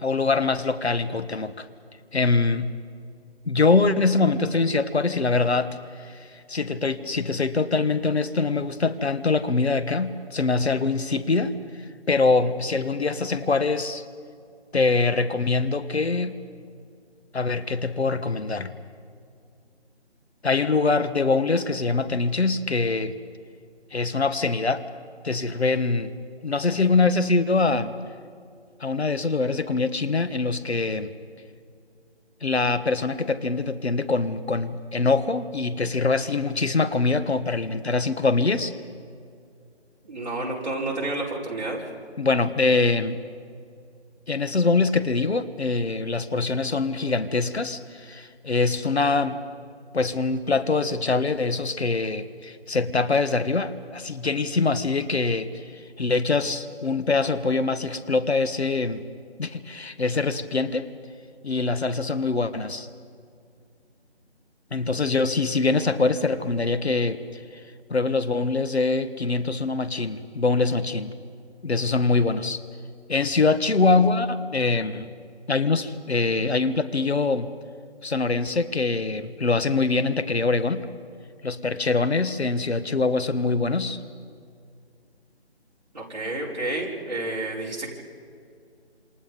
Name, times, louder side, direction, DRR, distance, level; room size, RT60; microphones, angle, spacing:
voice 1, 0.0-1.7 2.1-2.7 3.5-5.8 6.0-11.5 12.1-14.0 14.7-16.4 17.3-18.7 20.4-23.2 23.9-24.8 25.2-26.1 26.4-27.9 28.8-31.1 32.4-38.7 42.2-43.2 44.3-49.4 49.9-55.6 56.0-59.0 59.4-60.9 61.4-62.9 64.7-67.4 67.9-71.1 71.6-72.6 73.1-75.1 75.5-77.5 78.0-80.9 81.4-84.0, left 3 dB, 70° left, 12 dB, 1.5 m, -24 dB
voice 2, 40.0-41.8 85.9-87.9, right 2 dB, 40° right, -5 dB, 4.9 m, -30 dB
27.5 x 27.0 x 5.4 m, 2.3 s
figure-of-eight pair, 175°, 34 cm